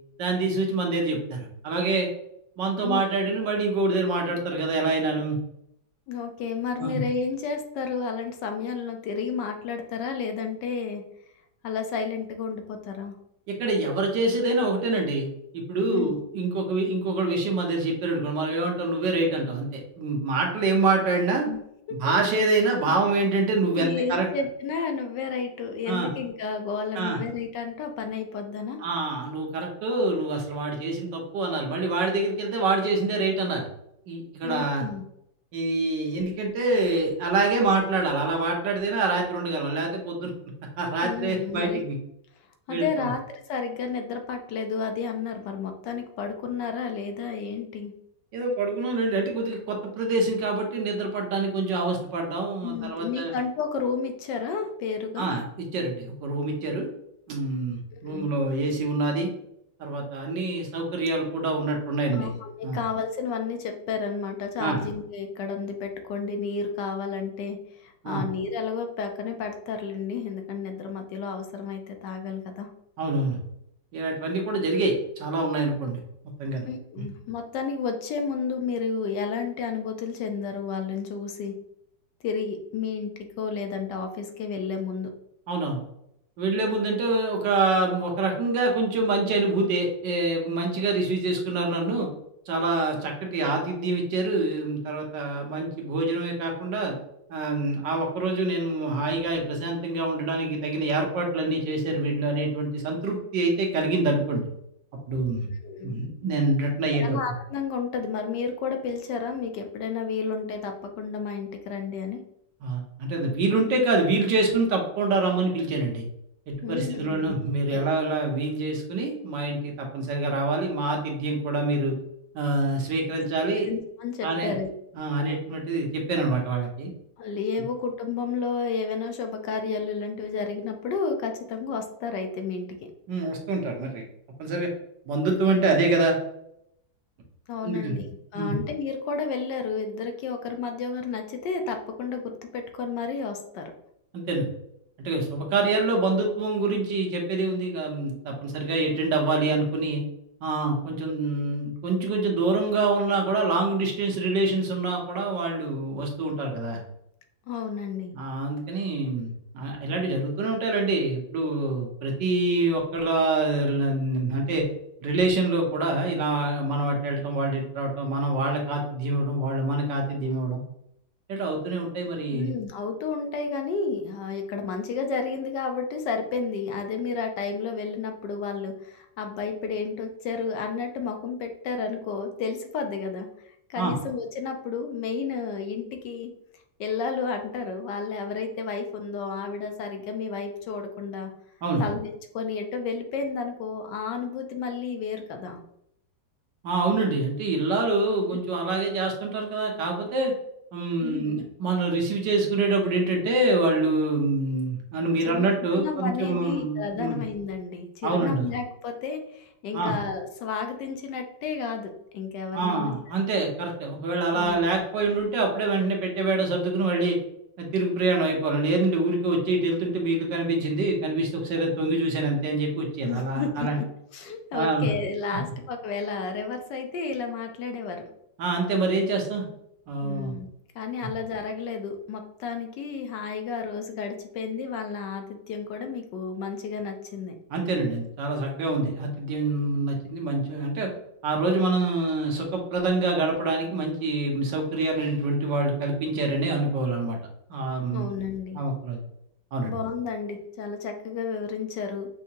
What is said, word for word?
దాన్ని తీసుకొచ్చి మన దగ్గర చెప్తారు. అలాగే మనతో హ్మ్. మాట్లాడిన మళ్ళీ ఇంకొకడి దగ్గర మాట్లాడతారు కదా! ఎలా అయినాను. ఓకే. మరి ఆ! మీరేం చేస్తారు? అలాంటి సమయాల్లో తిరిగి మాట్లాడతారా? లేదంటే అలా సైలెంట్‌గా ఉండిపోతారా? ఇక్కడ ఎవరు చేసేదైనా ఒకటేనండి. ఇప్పుడు హ్మ్. ఇంకొక వి ఇంకొకడి విషయం మన దగ్గర చెప్పారనుకోండి, మనం ఏమంటాం నువ్వే రైట్ అంటాం అంతే. హ్మ్. మాటలు ఏం మాట్లాడినా భాష ఏదైనా భావం ఏంటంటే నువ్వెంత ఏది కరెక్ట్. చెప్పినా నువ్వే రైటు. ఆ! ఎందుకింకా గోల ఆ! నువ్వే రైట్ అంటే ఆ పనయిపోద్దనా? ఆ! నువ్వు కరెక్టు. నువ్వసలు వాడు చేసింది తప్పు అనాలి. మళ్ళీ వాడి దగ్గరికెళ్తే వాడు చేసిందే రైట్ అనాలి. ఈ ఇక్కడ ఓకే. ఈ ఎందుకంటే అలాగే మాట్లాడాలి. అలా మాట్లాడితేనే ఆ రాత్రి ఉండగలం. లేకపోతే పొద్దున్న రాత్రే హ్మ్. మరి బయటికి అదే వెళ్ళిపోవాలి. రాత్రి సరిగ్గా నిద్ర పట్టలేదు అది అన్నారు. మరి మొత్తానికి పడుకున్నారా? లేదా ఏంటి? ఏదో పడుకున్నానండి. అంటే కొద్దిగా కొత్త ప్రదేశం కాబట్టి నిద్ర పట్టడానికి కొంచెం అవస్థ పడ్డాం. హ్మ్. తర్వాత మీకంటూ ఒక రూమ్ ఇచ్చారా పేరుగా? ఆ! ఇచ్చారండి. ఒక రూమ్ ఇచ్చారు. హ్మ్. హ్మ్. రూమ్‌లో ఏసీ ఉన్నాది. తర్వాత అన్నీ సౌకర్యాలు కూడా ఉన్నట్టున్నాయండి. ఆహా! మీకు ఆ! కావాల్సినవన్నీ చెప్పారనమాట. ఆ! ఛార్జింగ్ ఇక్కడుంది పెట్టుకోండి. నీరు కావాలంటే ఆ! ఆహ్, నీరు ఎలాగో పక్కనే పెడతారులెండి. ఎందుకంటే నిద్ర మధ్యలో అవసరమైతే తాగాలి కదా! అవునవును. ఇలాంటివన్నీ కూడా జరిగాయి. చాలా ఉన్నాయనుకోండి మొత్తంగాను. హ్మ్. హ్మ్. మొత్తానికి వచ్చే ముందు మీరు ఎలాంటి అనుభూతులు చెందారు వాళ్ళని చూసి? తిరిగి మీ ఇంటికో లేదంటే ఆఫీస్‌కే వెళ్ళే ముందు? అవునవును. వెళ్ళే ముందంటే ఒక, ఒక రకంగా కొంచెం మంచి అనుభూతే. ఏ మంచిగా రిసీవ్ చేసుకున్నారు నన్ను. చాలా చక్కటి ఆతిథ్యం ఇచ్చారు. తర్వాత మంచి భోజనమే కాకుండా ఆహ్, హ్మ్, ఆ ఒక్కరోజు నేను హాయిగా ప్రశాంతంగా ఉండడానికి తగిన ఏర్పాట్లన్నీ చేశారు వీళ్ళు అనేటువంటి సంతృప్తి అయితే కలిగిందనుకోండి. అప్పుడు హ్మ్. హ్మ్, నేను రిటర్న్ చాలా అయ్యేటప్పుడు. ఆనందంగా ఉంటది. మరి మీరు కూడా పిలిచారా? మీకెప్పుడైనా వీలుంటే తప్పకుండా మా ఇంటికి రండి అని? ఆ! అంటే అది వీలుంటే కాదు, వీలు చేసుకొని తప్పకుండా రమ్మని పిలిచానండి. ఎట్టి పరిస్థితిలోనూ హుహు. మీరు ఎలా ఎలా వీలు చేసుకొని మా ఇంటికి తప్పనిసరిగా రావాలి. మా ఆతిథ్యం కూడా మీరు ఆహ్, స్వీకరించాలి స్వీకరించమని అనే చెప్పారు. ఆ! అనేటువంటిది చెప్పాననమాట వాళ్ళకి. ఏవో కుటుంబంలో ఏవైనా శుభకార్యాలు ఇలాంటివి జరిగినప్పుడు ఖచ్చితంగా వస్తారయితే మీ ఇంటికి. హ్మ్. వస్తూ ఉంటారు మరి. తప్పనిసరిగా బంధుత్వం అంటే అదే గదా! అందుకని. అవునండి. ఆ! హ్మ్. అంటే మీరు కూడా వెళ్లారు. ఇద్దరికి ఒకరి మధ్య ఒకరు నచ్చితే తప్పకుండా గుర్తుపెట్టుకొని మరీ వస్తారు. అంతేనండి. అంటే శుభకార్యాల్లో బంధుత్వం గురించి చెప్పేదేముంది. ఇక హ్మ్, తప్పనిసరిగా అటెండ్ అవ్వాలి అనుకుని ఆహ్, కొంచెం కొంచెం కొంచెం దూరంగా ఉన్నా కూడా లాంగ్ డిస్టెన్స్ రిలేషన్స్ ఉన్నా కూడా వాళ్ళు వస్తూ ఉంటారు కదా! అవునండి. ఆ! అందుకని ఆహ్, ఇలాంటివి జరుగుతూనే ఉంటాయిలెండి. ఇప్పుడు ప్రతి ఒక్కళ్ళ లన్ అంటే రిలేషన్‌లో కూడా ఇలా మనం అటెళ్ళటం, వాళ్ళు ఇటు రావటం, మనం వాళ్ళకి ఆతిథ్యం ఇవ్వడం, వాళ్ళు మనకి ఆతిథ్యం ఇవ్వడం ఇట్లా అవుతూనే ఉంటాయి మరి. హ్మ్. అవుతూ ఉంటాయి గానీ ఆహ్, ఇక్కడ మంచిగా జరిగింది కాబట్టి సరిపోయింది. అదే మీరు ఆ టైంలో వెళ్ళినప్పుడు వాళ్ళు అబ్బా! ఇప్పుడేంటొచ్చారు అన్నట్టు మొఖం పెట్టారనుకో తెలిసిపోద్ది గదా! ఆ! కనీసం వచ్చినప్పుడు మెయిన్ ఇంటికి ఇల్లాలు అంటారు. వాళ్ళు ఎవరైతే వైఫ్ ఉందో ఆవిడ సరిగ్గా మీ వైపు చూడకుండా అవును. తలదించుకొని ఎటో వెళ్ళిపోయిందనుకో ఆ అనుభూతి మళ్ళీ వేరు కదా! ఆ! అవునండి. అంటే ఇల్లాలు కొంచెం అలాగే చేస్తుంటారు కదా! కాకపోతే హ్మ్. హ్మ్. మనం రిసీవ్ చేసుకునేటప్పుడేంటంటే వాళ్ళు హ్మ్. అని మీరన్నట్టు చిరునవ్వు కొంచెం అనేది హ్మ్. ప్రధానమైందండి. అవునండి. చిరునవ్వు లేకపోతే ఆ! ఇంకా స్వాగతించినట్టే గాదు. ఆ! ఇంకెవరినైనా సరే. అంతే కరెక్టే. ఒకవేళ అలా హ్మ్. లేకపోయి ఉండుంటే అప్పుడే వెంటనే పెట్టే బేడా సర్దుకుని మళ్ళీ ఆహ్, తిరుగు ప్రయాణం అయిపోవాలండి. ఏదండి ఊరికే వచ్చి ఇటు ఎళ్తుంటే మీ ఇల్లు కనిపించింది. కనిపిస్తే ఒకసారి తొంగి చూసాను అంతే అని చెప్పి వచ్చేయాలి. అలా అలా అలా ఓకే. లాస్ట్‌కి ఒకవేళ రివర్స్ అయితే ఇలా మాట్లాడేవారు. ఆ! అంతే మరేం చేస్తాం? ఆహ్, హ్మ్. కానీ అలా జరగలేదు. మొత్తానికి హాయిగా ఆ రోజు గడిచిపోయింది. వాళ్ళ ఆతిథ్యం కూడా మీకు మంచిగా నచ్చింది. అంతేనండి. అంతే. చాలా చక్కగా ఉంది. ఆతిథ్యం నచ్చింది. మంచి అంటే ఆ రోజు మనం సుఖప్రదంగా గడపడానికి మంచి సౌకర్యాలైనటువంటి వాళ్ళు కల్పించారనే అనుకోవాలనమాట. ఆహ్, హ్మ్. అవునండి. ఆ ఒక్కరోజు. అవునండి. బావుందండి. చాలా చక్కగా వివరించారు.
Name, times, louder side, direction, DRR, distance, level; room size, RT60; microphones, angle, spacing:
voice 1, 0.2-2.1 2.6-5.4 6.8-7.0 13.5-15.3 15.5-21.5 21.9-24.3 25.9-26.1 26.9-27.2 28.8-33.7 34.1-34.8 35.5-40.3 40.8-42.0 42.7-43.1 48.3-53.3 55.2-56.9 57.3-59.3 59.8-62.3 62.6-62.8 64.6-64.8 68.0-68.2 73.0-73.4 73.9-76.0 76.4-76.7 85.5-85.8 86.4-92.1 92.5-96.9 97.3-104.4 105.1-105.5 105.8-107.2 112.6-116.0 116.5-121.9 122.3-123.7 124.2-124.5 124.9-126.9 133.1-134.0 134.4-134.7 135.1-136.2 137.6-138.0 138.3-138.6 144.1-144.5 145.0-150.0 150.4-156.8 158.1-164.6 165.0-170.6 171.3-172.5 183.8-183.9 191.6-191.8 196.6-200.3 200.7-207.2 208.0-208.5 209.7-210.0 212.5-217.2 217.6-223.8 224.5-224.9 228.4-229.5 229.9-230.3 231.0-231.1 237.5-240.9 241.2-247.2 247.5-248.1 248.5-249.0 249.5-249.7, right 2 dB, 75° right, 1 dB, 1.5 m, -26 dB
voice 2, 2.8-3.1 6.1-11.0 11.6-13.2 15.9-16.2 21.5-21.6 21.9-22.1 22.9-23.0 23.7-28.8 34.4-35.0 41.0-41.8 42.7-47.9 52.6-55.3 57.9-58.3 62.1-72.7 76.7-81.5 82.2-83.1 83.4-85.1 105.6-106.0 107.0-112.2 116.6-117.3 117.7-117.9 123.6-124.7 127.2-132.8 137.5-143.7 157.5-158.1 172.3-183.3 183.7-186.3 186.8-191.3 191.8-195.6 201.0-201.4 205.2-212.9 214.3-214.6 223.0-223.9 224.1-228.1 230.0-230.5 230.7-237.3 247.9-248.6 249.6-252.1, left 5 dB, 75° left, 5 dB, 1.2 m, -31 dB
5.6 x 2.7 x 2.8 m, 0.75 s
omnidirectional pair, 2.0 m